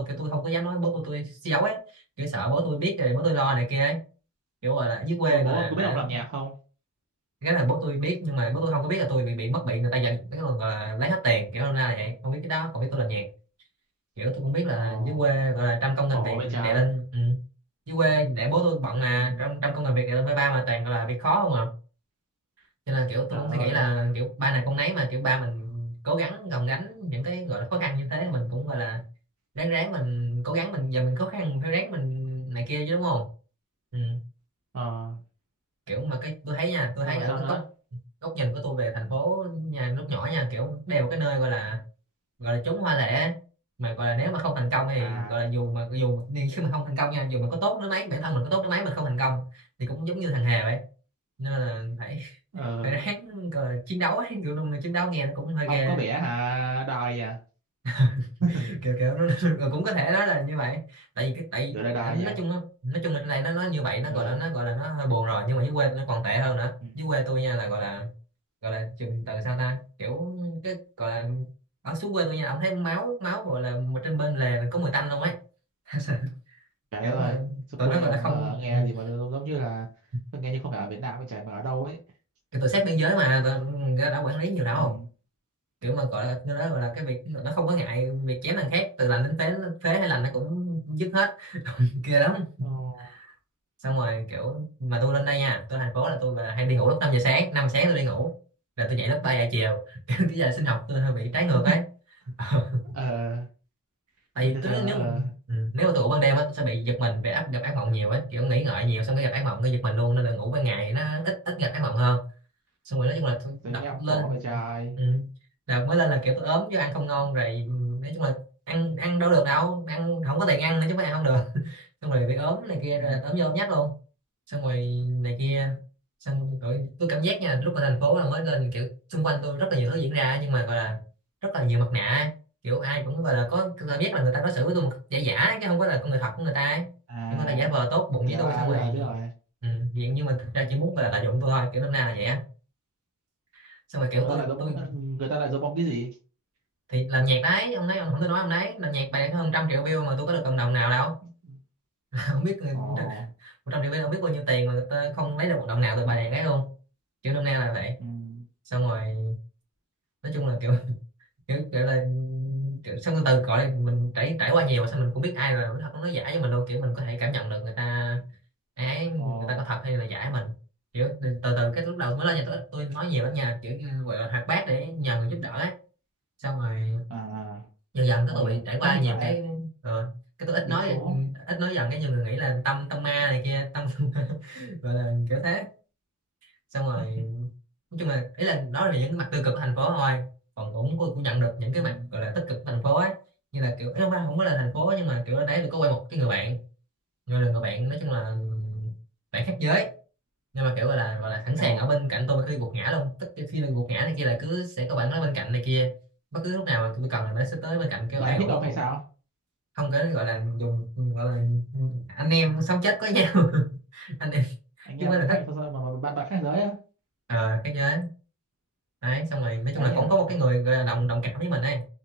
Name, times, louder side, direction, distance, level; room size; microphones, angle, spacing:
voice 1, 0.0-1.8 2.2-4.0 4.6-6.2 7.4-13.3 14.2-17.4 17.9-21.7 22.9-29.0 29.5-33.3 33.9-34.2 35.9-37.4 38.2-41.8 42.4-43.3 43.8-50.8 51.4-52.3 52.8-56.0 57.8-68.1 68.6-71.5 71.8-75.3 75.9-76.3 77.0-78.9 82.5-85.0 85.8-92.7 93.0-93.3 93.8-98.3 98.8-101.8 102.4-102.9 104.4-112.2 112.9-114.6 115.0-115.3 115.7-123.9 124.5-125.8 126.2-131.0 131.5-132.3 132.6-136.9 137.3-139.1 139.6-142.4 143.6-144.9 146.9-151.1 152.1-156.7 157.2-157.9 158.7-159.4 160.2-161.0 161.5-168.2 168.8-170.5 170.9-175.7 176.4-177.1 177.9-180.1 180.4-185.7 186.7-187.5 187.9-190.3 190.6-193.1 193.5-196.6 197.3-198.9 199.3-199.9 200.5-206.0 206.3-208.7 209.8-214.5 214.8-215.4 217.3-218.1 219.0-221.8, right 2 dB, 90° right, 0.9 m, -26 dB
voice 2, 5.3-6.5 14.7-15.2 16.1-16.8 19.0-19.5 23.3-23.8 34.7-35.2 37.1-37.6 45.0-45.4 52.5-53.0 55.7-57.4 58.4-58.6 61.7-62.4 64.0-64.5 66.8-66.9 76.9-77.4 77.8-79.9 80.3-82.0 84.7-85.1 92.6-93.1 101.7-101.8 102.9-103.5 104.4-105.3 113.6-115.0 122.9-123.2 137.1-137.7 138.3-139.3 144.1-146.1 152.7-153.3 158.0-158.5 169.2-169.7 177.1-177.7 178.3-179.4 180.6-181.2 191.8-192.0 201.6-201.9 208.2-209.0 214.9-216.8 219.7-220.1, right 3 dB, 70° right, 0.5 m, -30 dB
2.5 x 2.4 x 2.8 m
head